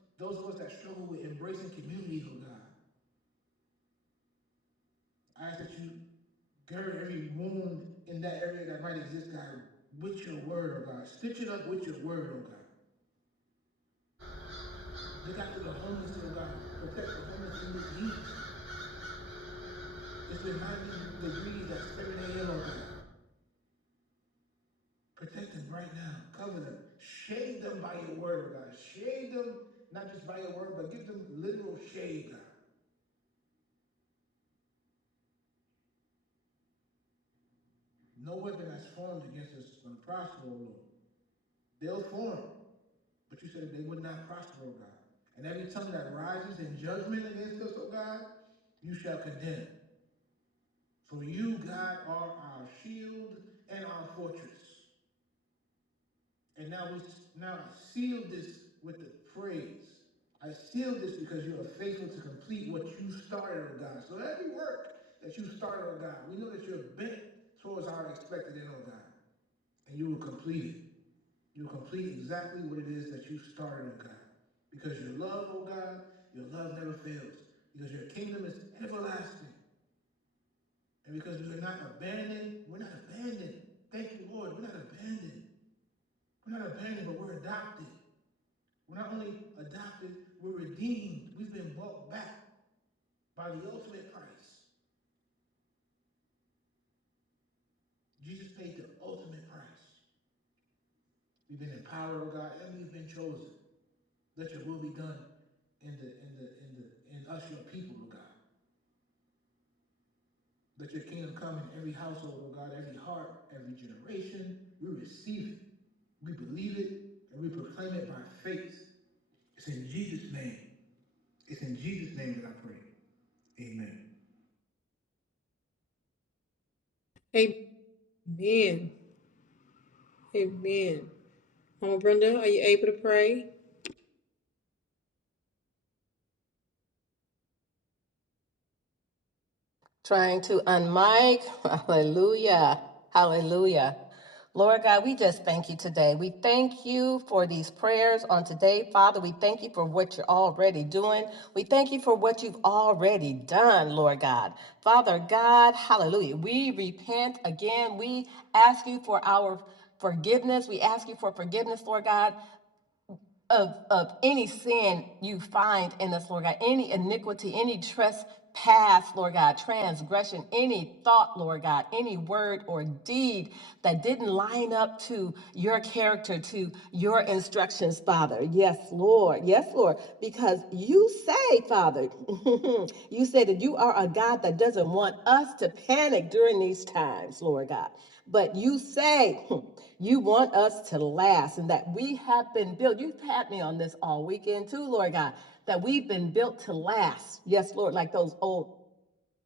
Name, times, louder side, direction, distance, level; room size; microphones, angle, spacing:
voice 1, 0.2-2.7 5.4-6.0 6.7-12.6 15.2-18.4 20.3-22.9 25.2-29.6 29.9-32.5 38.1-40.8 41.8-42.5 43.4-44.9 45.3-48.6 48.8-49.6 51.0-53.4 53.7-54.9 56.6-60.0 60.4-67.2 67.6-69.1 69.9-70.8 71.5-74.2 74.7-77.4 77.7-79.5 81.0-83.6 83.9-85.4 86.5-87.9 88.9-92.3 93.4-94.6 98.2-100.0 101.5-103.5 104.4-105.2 105.8-108.3 110.8-115.6 116.2-116.9 117.3-118.8 119.6-120.6 121.5-122.8 123.5-124.0, equal, 55° right, 3.8 m, -41 dB
sound 1, 14.2-23.0, equal, 90° right, 5.0 m, -44 dB
voice 2, 128.3-128.9 130.3-131.1 131.8-133.5, left 4 dB, 40° left, 0.4 m, -25 dB
voice 3, 140.0-142.8 143.1-143.9 144.3-159.6 160.0-162.3 163.5-168.1 168.5-179.9 180.2-187.9 188.3-189.6 190.0-195.3 195.7-197.2 197.5-198.7, right 2 dB, 20° right, 0.6 m, -25 dB
22.5 x 11.0 x 2.8 m
head